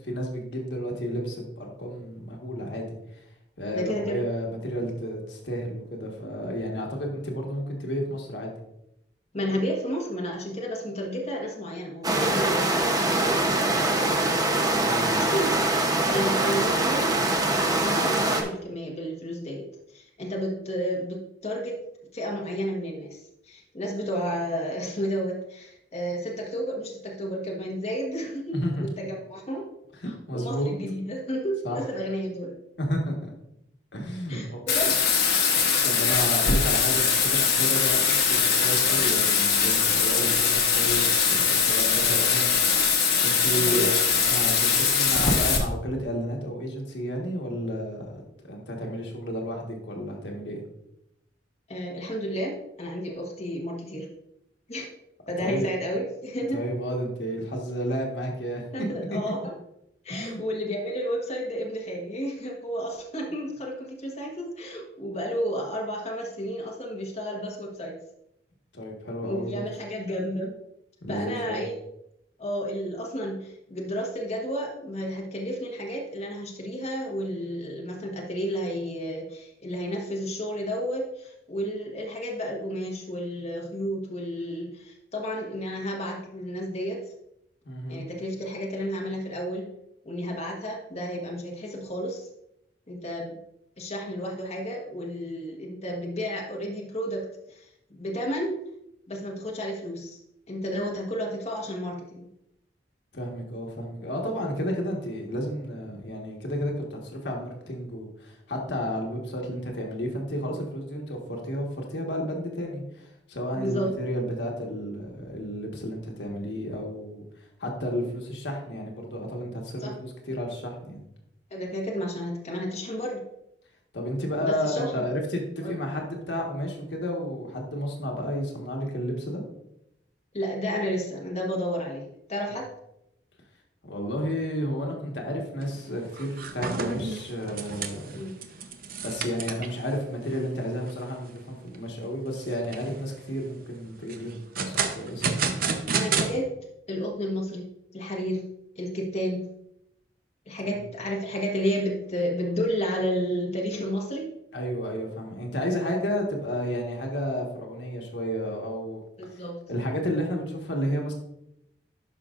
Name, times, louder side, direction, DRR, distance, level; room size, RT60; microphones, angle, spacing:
voice 1, 0.0-2.9 3.2-3.3 3.6-8.5 14.8-15.3 16.1-16.5 28.5-28.8 30.0-30.7 31.6-31.8 32.8-33.3 33.9-34.6 35.5-42.5 43.2-43.9 44.3-50.6 55.4-55.7 56.5-58.6 59.1-59.3 60.1-60.4 68.7-69.6 71.0-71.6 87.6-88.0 103.1-117.2 117.6-121.0 123.9-129.4 133.8-138.2 139.0-144.3 144.6-145.3 154.5-159.0 159.7-161.1, equal, 85° left, 1 dB, 1.5 m, -32 dB
voice 2, 3.7-4.2 9.3-14.4 15.1-15.6 16.1-17.1 17.8-19.6 19.9-21.8 22.1-29.7 30.3-32.6 34.3-35.0 43.5-43.9 51.7-54.1 54.7-54.9 55.3-56.6 58.7-59.5 60.0-68.0 69.2-70.5 71.1-71.8 72.4-87.0 87.9-89.7 90.0-92.3 92.9-93.4 93.8-98.6 99.1-100.2 100.5-102.3 113.5-113.9 119.8-120.0 121.5-123.2 124.4-125.0 125.6-125.7 130.3-132.7 138.1-138.4 145.9-146.5 146.9-147.7 147.9-148.4 148.8-149.4 150.5-154.3 159.2-159.6, equal, 40° left, -2 dB, 1.4 m, -32 dB
sound 1, 12.0-18.4, right 2 dB, 20° right, 0.8 m, -23 dB
Bathtub (filling or washing), 34.7-45.6, left 6 dB, 65° left, 1.4 m, -22 dB
sound 2, 135.6-135.8 136.1-139.8 140.3-140.4 140.9-141.0 141.4-141.9 142.4-143.0 144.1-146.3, right 5 dB, 55° right, 0.7 m, -30 dB
11.5 x 5.3 x 2.5 m, 0.79 s
head